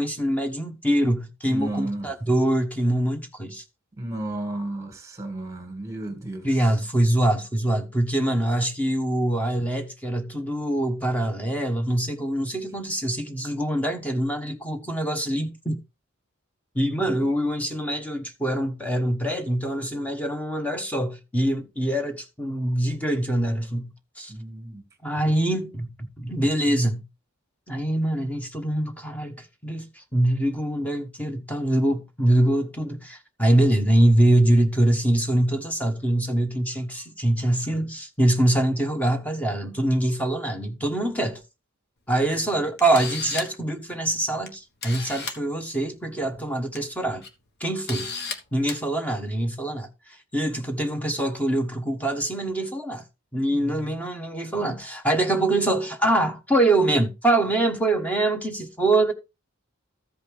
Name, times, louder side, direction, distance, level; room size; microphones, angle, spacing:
voice 1, 0.0-3.6 6.4-15.8 16.7-24.3 25.0-25.9 26.2-27.0 27.7-41.4 42.1-47.2 47.6-48.1 48.5-53.0 53.3-59.1, right 1 dB, 5° left, 1.1 m, -24 dB
voice 2, 1.5-2.1 4.0-6.5 17.0-17.1 24.3-24.8, right 1 dB, 15° right, 2.0 m, -32 dB
Camera, 42.3-42.4 42.8-43.6 44.5-44.6 44.8-45.4 46.5-46.8 47.2-47.3 47.9-48.4 48.7-48.8, left 4 dB, 55° left, 1.3 m, -33 dB
14.0 x 5.2 x 3.4 m
head